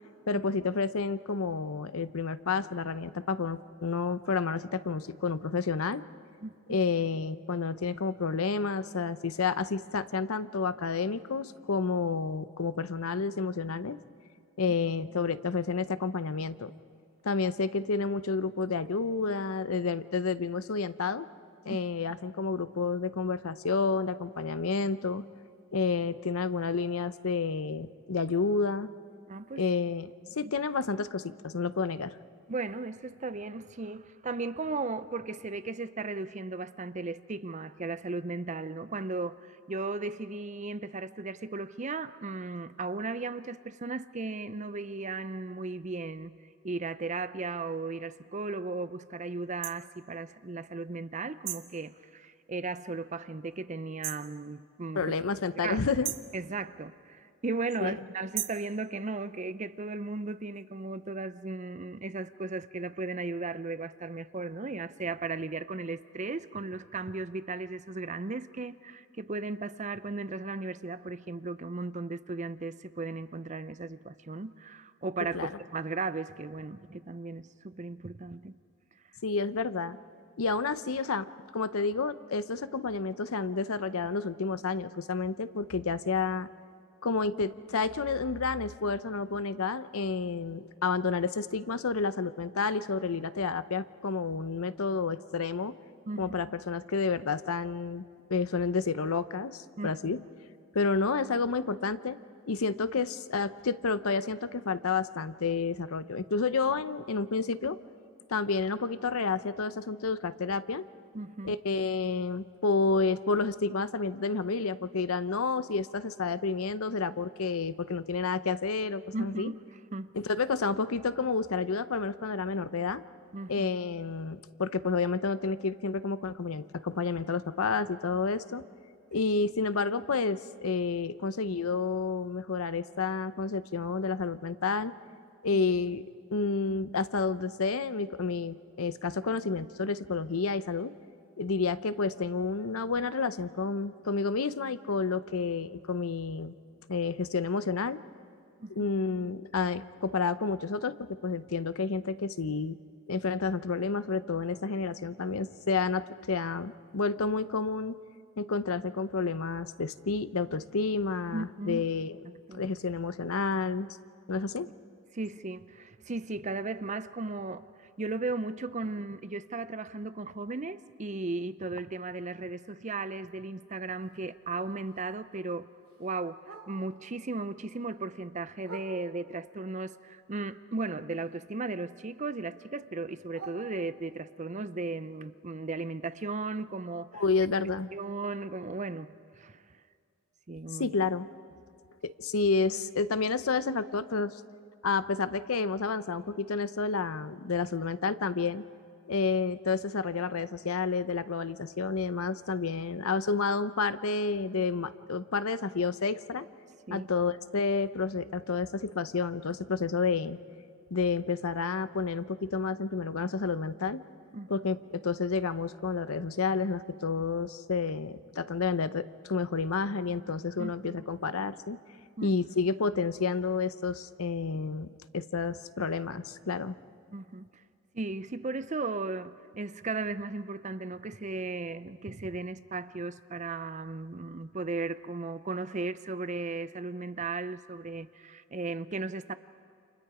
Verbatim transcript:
pero pues sí te ofrecen como el primer paso, la herramienta para uno, uno programar una cita con un, con un profesional, eh, cuando no tiene como problemas, así, sea, así sean tanto académicos como, como personales, emocionales, eh, sobre, te ofrecen este acompañamiento. También sé que tiene muchos grupos de ayuda, desde, desde el mismo estudiantado, eh, hacen como grupos de conversación, de acompañamiento, eh, tienen algunas líneas de, de ayuda. Ah, pues. eh, sí, tienen bastantes cositas, no lo puedo negar. Bueno, eso está bien, sí. También como porque se ve que se está reduciendo bastante el estigma hacia la salud mental, ¿no? Cuando yo decidí empezar a estudiar psicología, mmm, aún había muchas personas que no veían muy bien ir a terapia o ir al psicólogo o buscar ayuda así para la salud mental, como que era solo para gente que tenía mmm, problemas mentales. Exacto. Y bueno, sí. Al final se está viendo que no, que, que todo el mundo tiene como todas mm, esas cosas que la pueden ayudar luego a estar mejor, ¿no? Ya sea para lidiar con el estrés, con los cambios vitales esos grandes que, que pueden pasar cuando entras a la universidad, por ejemplo, que un montón de estudiantes se pueden encontrar en esa situación, o para sí, claro. Cosas más graves, que bueno, que también es súper importante. Sí, es verdad. Y aún así, o sea, como te digo, estos acompañamientos se han desarrollado en los últimos años, justamente porque ya se ha... como se ha hecho un gran esfuerzo, no lo puedo negar, en abandonar ese estigma sobre la salud mental y sobre el ir a terapia como un método extremo, uh-huh. como para personas que de verdad están, eh, suelen decirlo, locas, uh-huh. por así. Pero no, es algo muy importante y siento que es, uh, pero todavía siento que falta bastante desarrollo. Incluso yo en, en un principio también era un poquito reacia a todo este asunto de buscar terapia, Uh-huh. eh, pues por los estigmas también de mi familia, porque dirán, no, si esta se está deprimiendo será porque, porque no tiene nada que hacer o cosas uh-huh. así. Uh-huh. Entonces me costaba un poquito como buscar ayuda, por lo menos cuando era menor de edad, uh-huh. eh, porque pues obviamente uno tiene que ir siempre como con acompañamiento, acompañamiento a los papás y todo esto, y sin embargo pues eh, he conseguido mejorar esta concepción de la salud mental. Eh, hasta donde sé, mi, mi escaso conocimiento sobre psicología y salud, diría que pues tengo una buena relación con, conmigo misma y con lo que con mi eh, gestión emocional, mm, comparado con muchos otros, porque pues entiendo que hay gente que sí enfrenta bastantes problemas, sobre todo en esta generación también se ha, se ha vuelto muy común encontrarse con problemas de, esti- de autoestima, uh-huh. de, de gestión emocional, ¿no es así? Sí, sí, sí, sí, cada vez más como yo lo veo mucho con, yo estaba trabajando con jóvenes y, y todo el tema de las redes sociales, del Instagram que ha aumentado, pero wow, muchísimo, muchísimo el porcentaje de, de trastornos, mmm, bueno, de la autoestima de los chicos y las chicas, pero y sobre todo de, de trastornos de, de alimentación, como... Uy, es verdad. Como, bueno. Sí, sí, claro. Sí, es, es, también es todo ese factor, pues, a pesar de que hemos avanzado un poquito en esto de la, de la salud mental, también eh, todo este desarrollo de las redes sociales, de la globalización y demás, también ha sumado un par de, de, un par de desafíos extra sí. a, todo este proceso, a toda esta situación, todo este proceso de, de empezar a poner un poquito más en primer lugar nuestra salud mental, porque entonces llegamos con las redes sociales en las que todos eh, tratan de vender su mejor imagen y entonces uno empieza a compararse. Y sigue potenciando estos, eh, estos problemas, claro. Sí, sí, por eso es cada vez más importante, ¿no? que, se, que se den espacios para um, poder como conocer sobre salud mental, sobre eh, qué nos está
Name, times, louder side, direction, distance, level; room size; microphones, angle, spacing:
voice 1, 0.3-6.0 6.7-14.0 14.6-16.7 17.2-21.3 21.7-25.3 25.7-28.9 29.6-32.2 54.9-56.1 57.8-58.0 75.3-75.5 79.2-80.0 80.4-86.5 87.0-95.7 96.2-98.0 98.3-100.2 100.7-102.2 102.5-107.8 108.3-110.9 111.4-119.5 120.1-123.0 123.5-128.6 129.1-134.9 135.4-136.0 136.3-140.9 141.4-146.5 146.9-148.0 148.8-151.0 151.2-152.8 153.1-157.9 158.4-162.2 162.5-164.0 164.3-164.7 187.1-187.9 190.7-191.3 192.0-194.4 194.8-198.6 199.1-206.4 206.9-210.4 210.9-214.0 214.5-221.8 222.2-226.8, left 4 dB, 80° left, 0.7 m, -30 dB
voice 2, 6.4-6.8 21.6-21.8 29.3-29.6 30.4-30.5 32.5-46.3 46.6-55.0 55.6-55.9 56.3-78.5 96.1-96.3 99.8-100.2 111.1-111.5 119.1-119.6 119.9-120.1 123.3-123.7 148.6-148.9 161.3-161.8 162.5-162.6 165.1-175.7 176.0-187.2 187.9-189.6 190.5-191.0 206.9-207.1 214.3-214.5 220.6-221.0 222.2-222.4 227.1-227.5 227.9-239.3, right 3 dB, 35° right, 0.6 m, -36 dB
sound 1, 49.6-49.8 51.5-51.7 54.0-54.3 56.0-56.3 58.3-58.7, right 13 dB, 55° right, 0.9 m, -35 dB
Bark, 173.9-177.1 177.5-179.4 179.8-181.7 181.9-184.3 184.7-188.6 189.0-189.1 189.4-189.7 190.2-190.3 190.6-190.7 191.2-191.3, right 4 dB, 80° right, 3.8 m, -52 dB
29.5 x 27.5 x 4.9 m
head